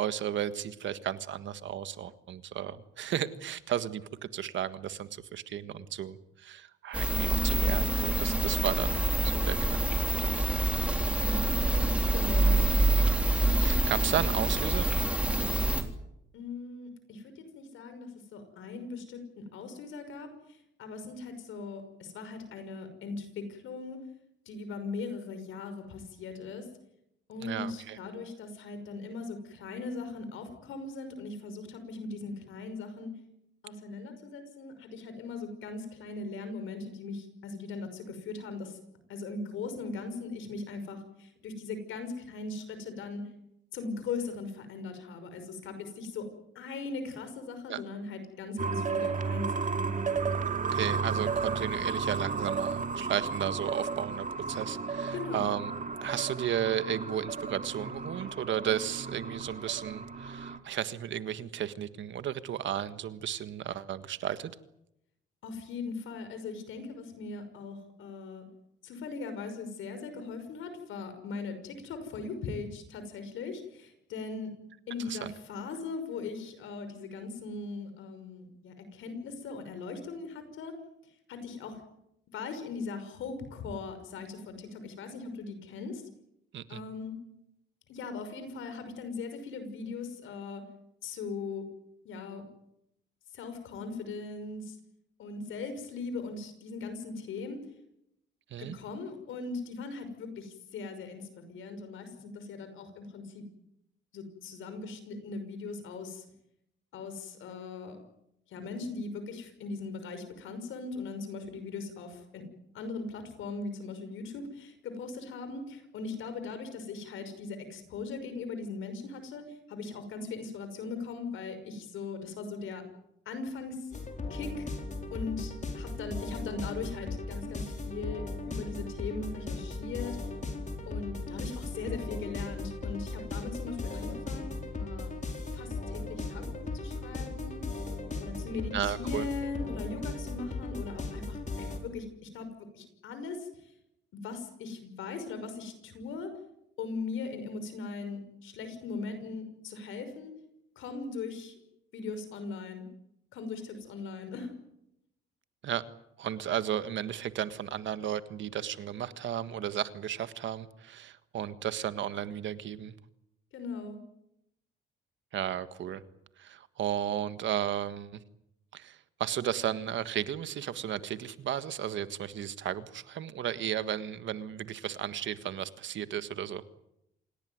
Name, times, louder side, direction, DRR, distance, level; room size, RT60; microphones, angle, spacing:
voice 1, 0.0-9.6 9.9-10.4 13.6-15.0 27.4-28.0 47.7-47.8 50.7-55.7 56.0-64.5 75.1-75.3 86.5-86.8 98.5-98.8 138.7-139.3 155.6-155.8 156.2-162.9 165.3-166.0 166.4-168.2 168.7-176.6, right 10 dB, 70° right, 12 dB, 1.6 m, -34 dB
sound 1, 6.9-15.8, right 1 dB, 5° right, 3.6 m, -26 dB
voice 2, 11.7-12.6 16.3-24.0 24.5-26.7 27.3-33.2 33.6-38.8 39.1-43.2 43.7-46.3 46.5-49.9 55.1-55.5 65.4-68.5 68.8-74.5 74.9-80.7 81.3-81.8 82.3-86.0 86.7-87.2 87.9-90.6 91.0-91.7 92.0-92.5 93.3-94.8 95.2-97.6 98.6-103.5 104.1-106.2 106.9-108.0 108.5-112.4 112.7-119.4 119.7-122.8 123.3-123.9 124.3-124.7 125.1-130.2 130.9-135.1 135.5-137.6 138.2-143.5 144.1-146.3 146.8-150.3 150.8-151.5 151.9-152.9 153.3-154.5 163.5-164.0, left 4 dB, 80° left, 9 dB, 5.8 m, -39 dB
sound 2, 48.6-60.6, right 5 dB, 40° right, 2.6 m, -33 dB
sound 3, 123.9-141.8, left 3 dB, 40° left, 4.9 m, -37 dB
27.5 x 17.5 x 9.5 m, 0.82 s
cardioid pair, 90°, 20 cm